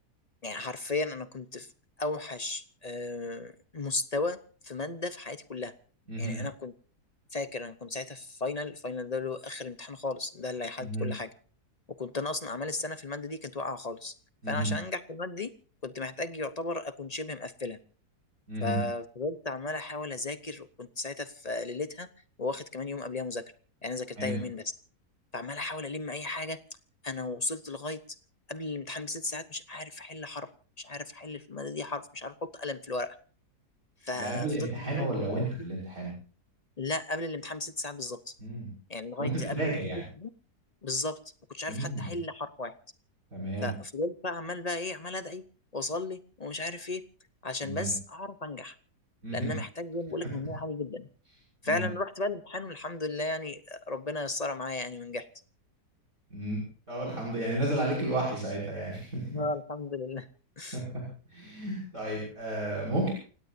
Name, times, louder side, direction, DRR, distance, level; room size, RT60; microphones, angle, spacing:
voice 1, 0.4-1.7 2.0-5.7 6.2-6.7 7.3-11.3 12.0-14.1 14.5-15.5 15.8-17.8 18.6-22.1 22.4-23.4 23.8-24.7 25.3-26.6 27.0-28.0 28.5-30.5 30.8-33.2 34.0-35.8 36.8-38.3 38.9-39.8 40.2-40.3 40.8-41.2 41.5-42.7 43.6-45.4 45.7-47.0 47.4-48.7 49.3-51.1 51.6-55.3 59.3-60.3 60.6-60.8, left 3 dB, 35° left, 11 dB, 0.7 m, -35 dB
voice 2, 6.1-6.4 10.8-11.1 14.4-14.7 18.5-18.8 24.2-24.4 34.1-36.1 38.4-38.7 39.2-40.0 41.7-42.1 43.3-43.7 47.6-47.9 49.2-49.5 51.6-51.8 56.3-56.6 56.9-59.3 60.7-61.0 61.3-63.1, right 1 dB, 55° right, -3 dB, 6.7 m, -32 dB
29.0 x 17.0 x 2.7 m, 0.40 s
omnidirectional pair, 1.7 m